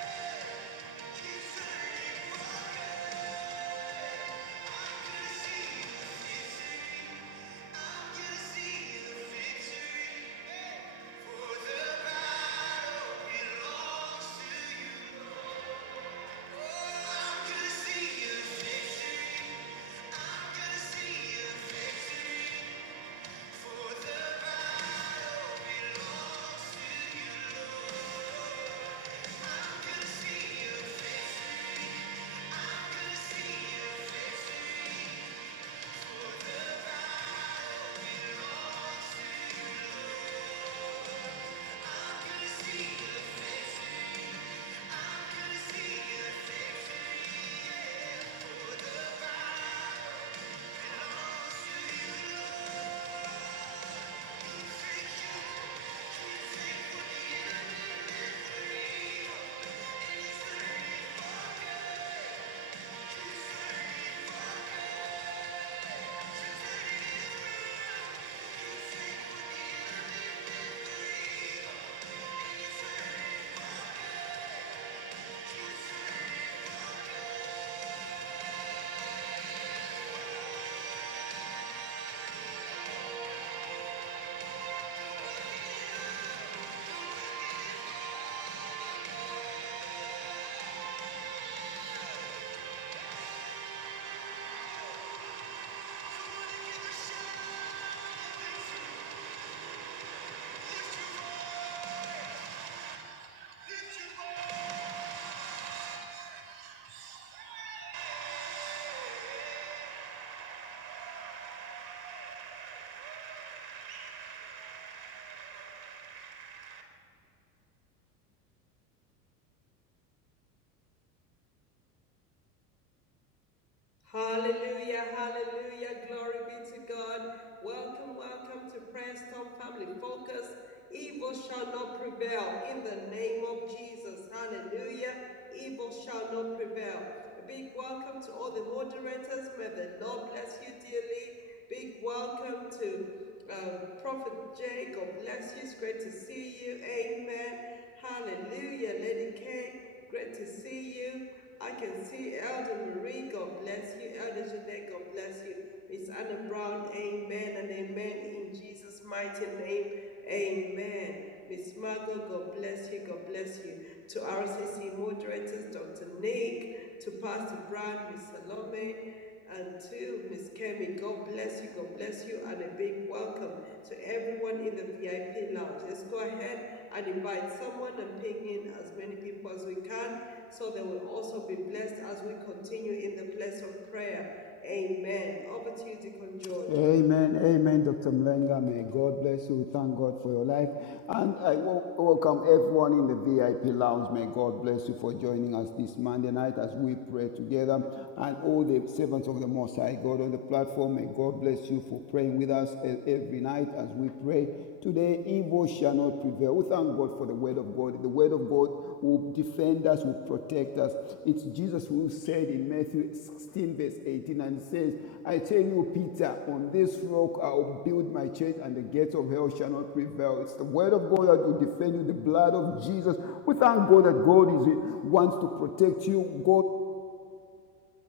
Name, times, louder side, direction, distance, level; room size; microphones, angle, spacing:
voice 1, 0.0-116.8, right 7 dB, 45° right, 5.0 m, -39 dB
voice 2, 124.0-135.2 135.5-137.0 137.4-143.0 143.4-149.7 150.1-155.6 155.9-161.2 161.5-186.7, left 2 dB, 90° left, 4.2 m, -38 dB
voice 3, 186.7-204.5 204.8-210.9 211.2-213.1 213.5-226.6, left 10 dB, 40° left, 1.1 m, -27 dB
26.5 x 19.5 x 7.2 m
figure-of-eight pair, 80°, 48 cm